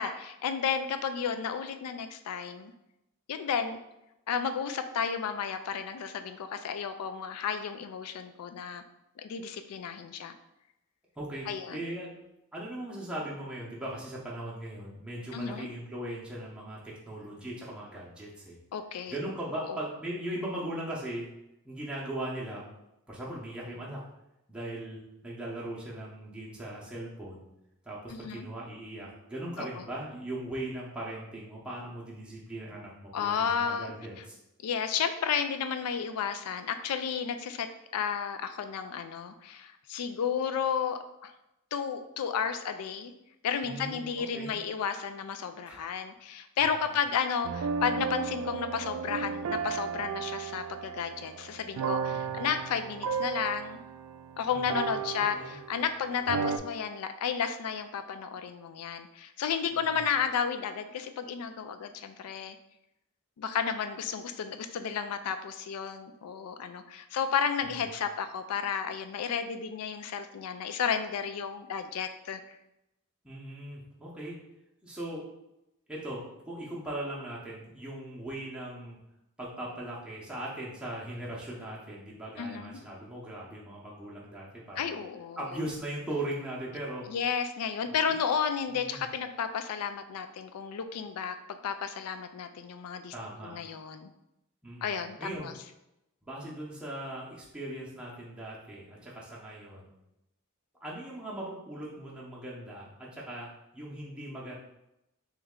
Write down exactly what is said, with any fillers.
And then kapag yun naulit na next time, yun din, ah, mag-uusap tayo mamaya pa rin ang sasabihin ko kasi ayokong ma-high yung emotion ko na didisiplinahin siya. Okey. Ayun. Eh, ano namang masasabi mo ngayon, 'di ba kasi sa panahon ngayon medyo Mhm. malaking impluwensiya ng mga technology tsaka mga gadgets, eh. Okey, Gano'n ka ba oo. 'pag may yung ibang magulang kasi ang ginagawa nila, for example umiiyak yung anak dahil naglalaro siya ng game sa cellphone tapos 'pag Mhm. kinuha iiyak. Gano'n ka rin Oo. ba yung way ng parenting mo? Paano mo dinisiplina ang anak mo pagdating sa mga Ah, gadgets? yes, siyempre hindi naman maiiwasan. Actually nagse-set, ah, ako ng ano, siguro two two hours a day. Pero minsan Hmm, hindi rin okey. maiiwasan na masobrahan. Pero kapag ano, 'pag napansin kong napasobrahan napasobra na siya sa pagga-gadgets, sasabihin ko, "Anak five minutes na lang." O kung nanonood Hmm, siya, okey. "Anak 'pag natapos mo 'yan la ay last na 'yang papanoorin mong 'yan." So hindi ko naman Mm. aagawin agad kasi 'pag inagaw agad siyempre baka naman gustong-gusto gusto nilang matapos yun o ano. So parang Mm. naghe-heads up ako para ayun mai-ready din niya yung self niya na i-surrender yung gadget. Mm, okey. So, eto kung ikumpara lang natin yung way ng pagpapalaki sa atin sa henerasyon natin, 'di ba gaya nga Mhm. sinabi mo grabe yung mga magulang dati Ay, parang oo. abuse na yung turing natin pero Yes, ngayon. Pero noon hindi, tsaka mm. pinagpapasalamat natin kung looking back, pagpapasalamat natin yung mga desisyon Tama. na yun. Mm. Ayun, Ngayon, tapos? base dun sa experience natin dati at saka sa ngayon, ano yung mga mapupulot mo na maganda at saka yung hindi magan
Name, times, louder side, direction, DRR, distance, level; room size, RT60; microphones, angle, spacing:
voice 1, 0.0-2.7 3.3-3.8 4.3-8.8 9.2-10.4 11.5-11.8 15.3-15.7 18.7-19.2 19.5-19.8 28.1-28.5 29.6-29.8 33.1-33.9 34.6-37.7 37.9-41.3 41.7-43.1 43.4-53.8 54.4-62.6 63.4-72.6 82.4-82.8 84.8-85.6 87.1-93.1 93.4-94.1 94.8-95.5, left 7 dB, 75° left, 9 dB, 0.4 m, -32 dB
voice 2, 11.2-12.1 12.5-18.6 19.1-21.3 21.6-22.6 23.1-24.0 24.5-27.4 27.8-34.4 43.6-44.6 45.7-45.8 46.6-47.0 52.1-52.4 54.5-55.6 59.9-60.0 67.6-67.7 73.2-74.4 74.8-75.2 75.9-79.0 79.4-84.9 85.4-87.1 88.7-89.0 93.1-93.6 94.6-95.5 96.2-99.9 100.8-104.6, right 1 dB, 5° right, -6 dB, 0.7 m, -39 dB
sound 1, 47.4-55.9 56.3-56.6, right 6 dB, 75° right, 0.3 m, -34 dB
3.3 x 3.1 x 3.6 m, 0.87 s
head